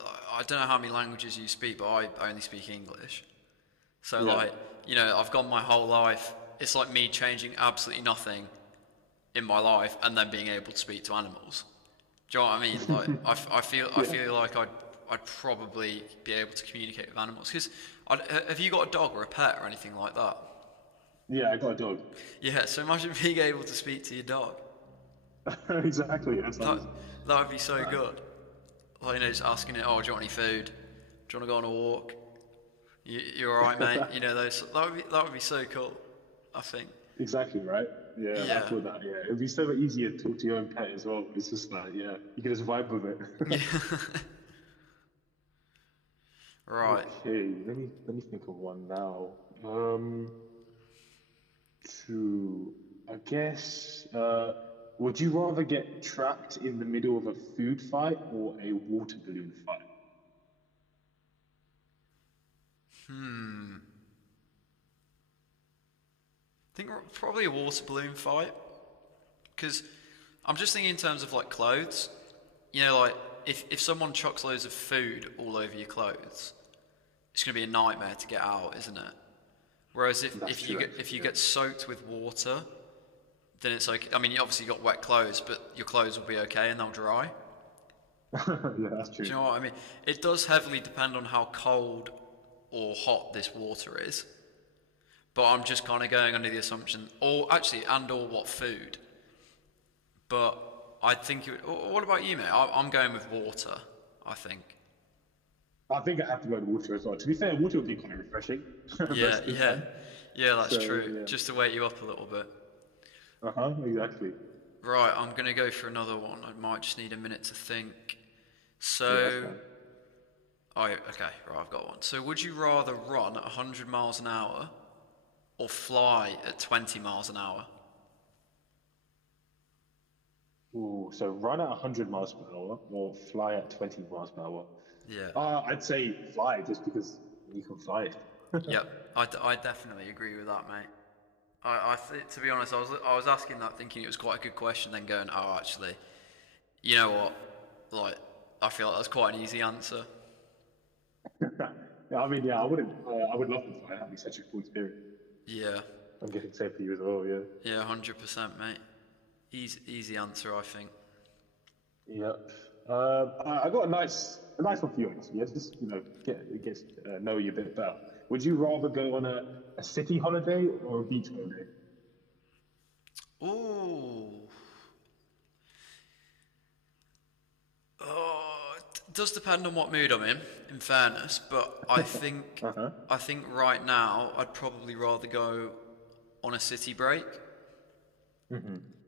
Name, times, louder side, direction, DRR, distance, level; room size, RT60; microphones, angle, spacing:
voice 1, 0.0-3.2 4.0-4.5 4.9-6.3 6.6-8.5 9.3-11.6 12.3-14.7 15.1-20.4 22.2-24.5 26.6-26.8 27.3-28.1 29.0-30.6 31.3-32.0 33.1-36.0 36.5-36.9 38.3-38.8 43.4-44.2 46.7-47.1 63.0-63.8 66.8-68.5 69.6-69.8 70.4-72.1 72.7-73.2 73.5-76.5 77.3-79.1 79.9-82.6 83.6-87.3 89.2-92.0 92.7-94.2 95.4-98.9 100.3-100.6 101.0-103.9 104.2-104.6 109.1-112.5 113.1-113.2 114.8-117.9 118.8-119.5 120.8-124.7 125.6-127.7 135.1-135.3 138.7-138.9 139.2-140.9 141.6-146.0 146.8-147.4 147.9-148.2 148.6-150.1 155.5-155.8 157.6-158.8 159.5-160.9 173.4-174.9 175.8-176.0 178.0-178.8 179.1-182.5 183.1-185.7 186.4-187.2, left 6 dB, 90° left, 15 dB, 0.6 m, -30 dB
voice 2, 12.7-13.2 14.0-14.2 21.3-22.0 25.5-26.8 27.8-28.0 33.6-34.1 37.2-37.9 38.2-43.6 46.8-47.0 47.2-50.3 51.8-52.7 53.1-54.6 55.0-59.8 80.4-81.3 88.3-89.3 105.9-108.6 108.9-109.8 110.7-111.3 113.4-114.4 119.1-119.6 130.7-134.7 135.3-137.1 137.5-138.1 138.5-138.7 151.4-151.8 152.1-154.9 156.2-157.5 162.1-168.0 168.3-169.4 169.8-171.7 182.0-182.1 182.6-182.9 188.5-188.8, right 2 dB, 20° right, 13 dB, 0.5 m, -33 dB
sound 1, 24.8-31.1, equal, 90° right, 2.3 m, -50 dB
25.0 x 16.5 x 7.4 m, 2.1 s
head